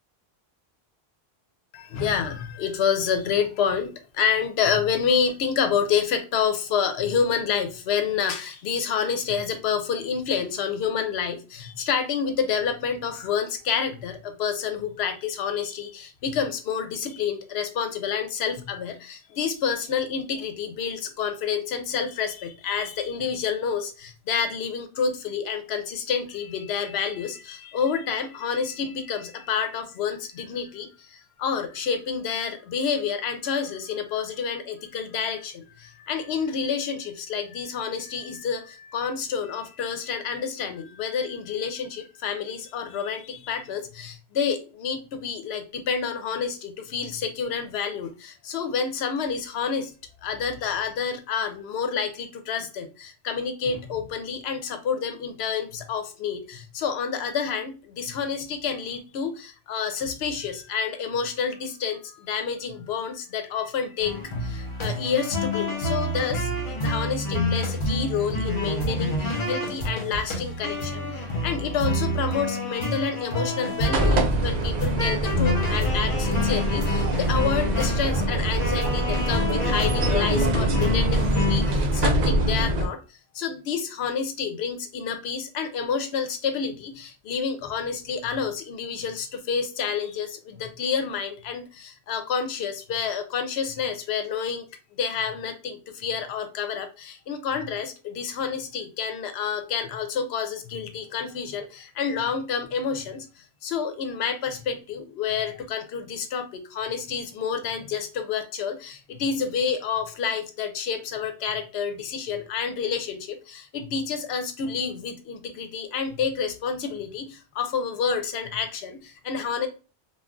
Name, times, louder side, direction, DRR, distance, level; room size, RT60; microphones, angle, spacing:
voice 1, 1.7-49.9 50.2-83.0 83.3-94.7 95.0-119.7, left 6 dB, 80° left, 8 dB, 0.8 m, -29 dB
sound 1, 64.0-81.7, left 1 dB, 55° left, 1.0 m, -28 dB
sound 2, 73.9-82.9, right 1 dB, 55° right, 0.5 m, -24 dB
2.3 x 2.3 x 3.6 m, 0.34 s
omnidirectional pair, 1.1 m